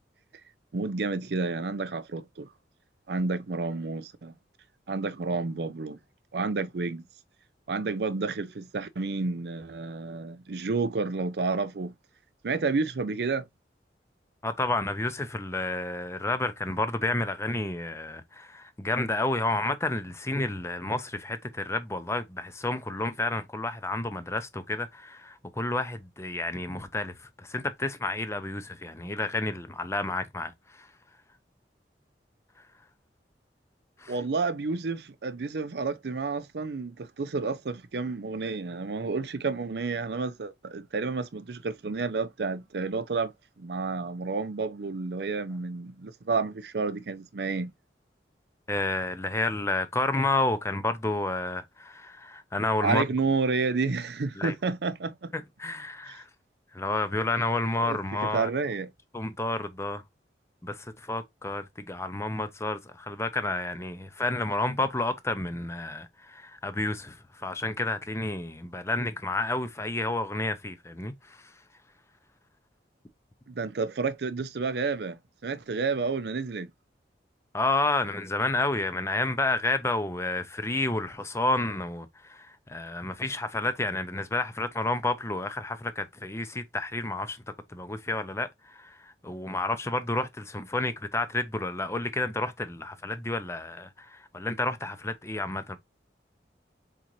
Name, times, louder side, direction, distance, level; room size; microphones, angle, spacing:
voice 1, 0.7-2.5 3.1-4.3 4.9-6.0 6.3-7.0 7.7-11.9 12.4-13.4 34.1-43.3 43.6-47.7 52.8-55.3 56.1-56.2 57.8-58.9 73.5-76.7, right 4 dB, 65° right, 0.5 m, -30 dB
voice 2, 14.4-30.9 34.0-34.1 48.7-53.0 54.4-54.5 55.3-56.3 56.7-58.5 59.1-60.0 60.6-71.5 77.5-87.4 87.7-95.8, left 2 dB, 15° left, 0.6 m, -30 dB
4.2 x 3.8 x 3.1 m
head